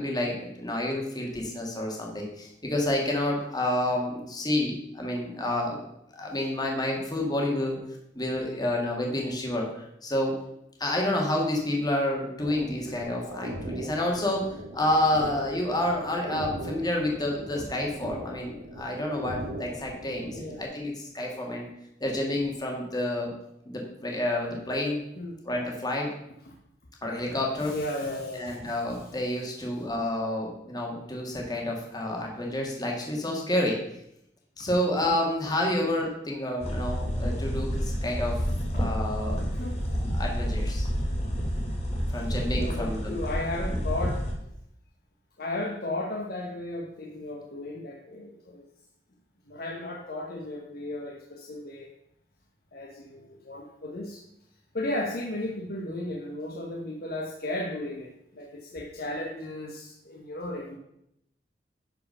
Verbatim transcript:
be like, you know, I will feel dizziness or something, because I cannot um, see. I mean, uh, I mean, my, my full body will will uh, no, will be in shiver. So I I don't know how these people are doing these kind of activities. And also, uh, you are, are uh, familiar with the the Skyform. I mean, I don't know what the exact name is. It, I think it's Skyform, and they're jumping from the the uh, the plane, right? The flight or helicopter, Yeah, yeah, yeah. and uh, they used to uh, you know do some kind of uh, adventures. Like, actually so scary. So um have you ever think of, you know uh, to do this kind of uh adventures, from jumping from the... No, I haven't thought. I haven't thought of that way of thinking of doing that way. So it's, I have not thought is a way or expressive way as you want for this. But yeah, I've seen many people doing it, and most of them people are scared doing it. Like it's like challenges in you know like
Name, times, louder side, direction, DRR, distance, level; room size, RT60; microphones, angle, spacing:
voice 1, 0.0-5.8 6.1-7.8 8.2-10.3 10.8-14.5 14.7-21.7 22.0-23.3 23.7-25.0 25.5-26.1 27.0-27.8 28.4-33.8 34.6-38.4 38.7-39.4 40.1-40.9 42.1-43.1 43.7-43.8, left 1 dB, 25° left, 0 dB, 1.8 m, -29 dB
sound 1, 12.4-20.6, equal, 70° right, 1.7 m, -40 dB
voice 2, 20.3-20.6 21.3-21.4 25.2-25.4 26.4-26.5 27.6-28.7 35.7-35.9 38.7-38.8 39.5-39.9 42.6-44.3 45.4-48.7 49.5-51.9 52.7-54.2 54.7-60.8, left 1 dB, 60° left, 0 dB, 1.1 m, -35 dB
sound 2, 36.6-44.3, equal, 40° left, 2.6 m, -29 dB
10.5 x 4.7 x 5.4 m, 0.79 s
head